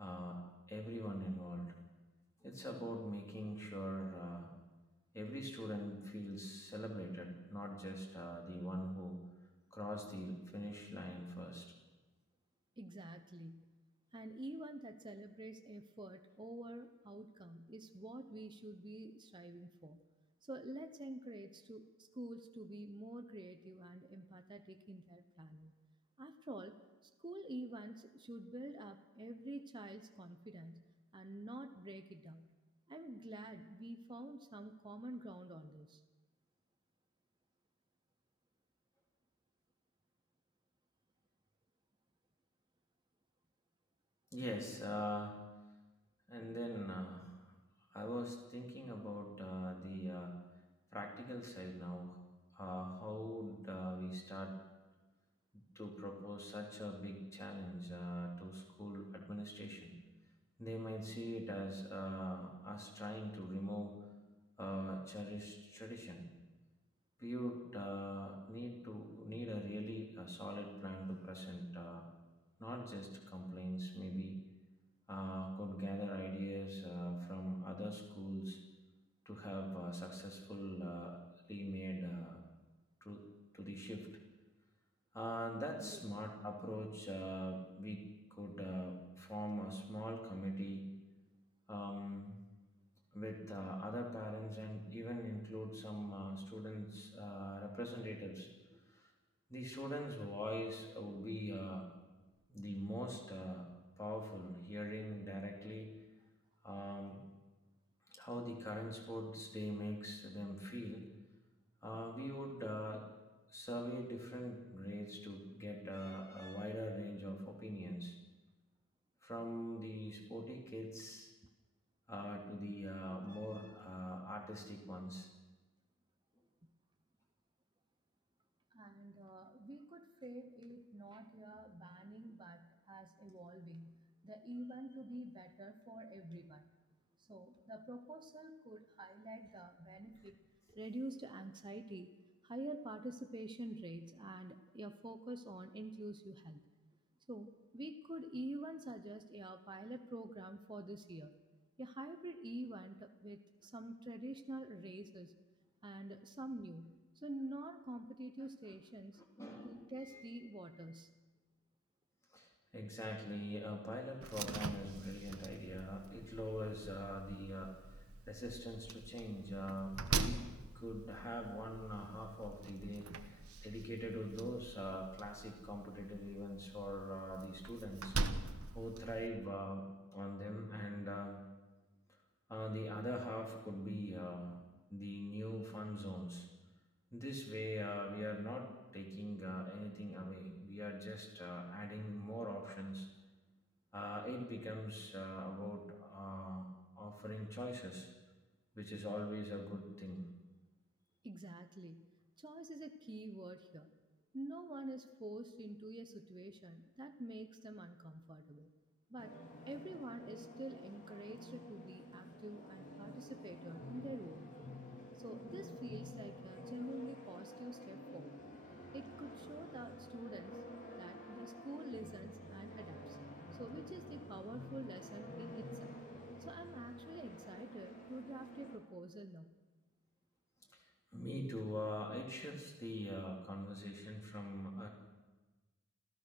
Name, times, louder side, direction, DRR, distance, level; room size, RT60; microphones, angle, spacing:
voice 1, 0.0-1.7 2.4-4.5 5.1-9.2 9.7-11.7 44.3-45.4 46.3-47.6 47.9-50.4 50.9-52.2 52.5-54.5 55.5-59.9 60.6-63.9 64.6-66.3 67.2-72.1 72.6-74.4 75.1-78.6 79.2-81.2 81.5-82.4 83.0-83.2 83.5-84.1 85.1-90.9 91.7-92.4 93.1-99.1 99.5-101.9 102.5-103.7 104.0-105.9 106.6-107.2 108.1-111.0 111.8-113.0 113.5-118.1 119.2-121.3 122.1-125.3 159.4-160.2 162.3-170.4 170.7-178.1 178.7-179.9 180.1-181.4 182.5-184.6 184.9-186.5 187.1-188.7 188.9-193.1 193.9-196.7 196.9-198.1 198.7-200.3 230.7-230.8 231.1-234.9, equal, 15° left, 1 dB, 3.0 m, -44 dB
voice 2, 12.8-13.7 14.1-20.0 20.4-25.7 26.2-26.8 27.0-30.9 31.1-32.5 32.9-36.0 85.8-86.1 126.6-126.7 128.7-136.7 137.2-140.4 140.7-142.1 142.4-146.6 147.3-151.3 151.8-155.3 155.8-159.2 159.6-161.1 201.2-202.1 202.4-203.9 204.3-208.7 209.1-209.3 209.6-214.7 215.1-218.4 218.9-220.6 221.0-223.2 223.6-226.0 226.4-229.6, right 1 dB, 20° right, 6 dB, 0.9 m, -49 dB
Slam, 164.2-179.3, right 3 dB, 80° right, 1.2 m, -44 dB
sound 1, 209.2-228.8, left 1 dB, 35° left, 2.3 m, -51 dB
26.5 x 15.5 x 6.4 m, 1.2 s
head